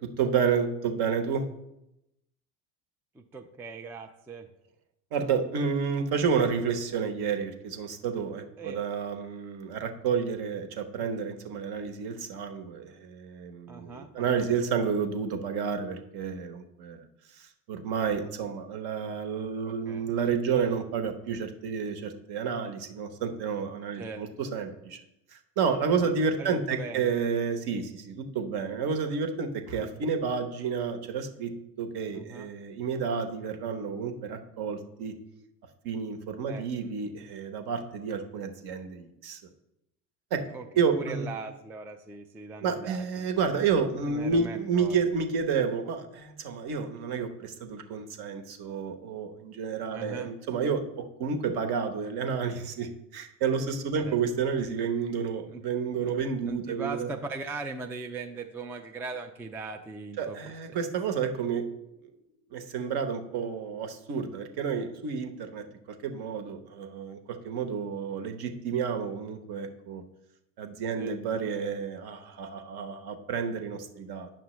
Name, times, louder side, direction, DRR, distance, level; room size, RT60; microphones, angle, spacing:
voice 1, 0.2-1.4 5.1-17.0 17.7-25.0 25.6-31.5 31.8-35.1 35.8-39.4 40.3-40.4 40.8-41.3 42.6-50.8 51.2-57.1 60.2-61.7 62.0-62.1 62.5-65.6 66.0-70.0 70.6-74.3, right 6 dB, 55° right, 7 dB, 1.1 m, -30 dB
voice 2, 3.1-4.5 8.6-8.8 13.7-14.4 19.6-20.1 23.9-24.2 26.0-27.1 32.1-32.5 36.5-36.7 40.5-43.7 44.0-45.0 49.9-50.3 54.0-54.1 55.4-55.6 55.9-56.1 56.4-60.9 71.0-71.2, right 3 dB, 5° right, 4 dB, 0.3 m, -40 dB
8.9 x 5.9 x 3.1 m, 0.87 s
hypercardioid pair, 75°, 46 cm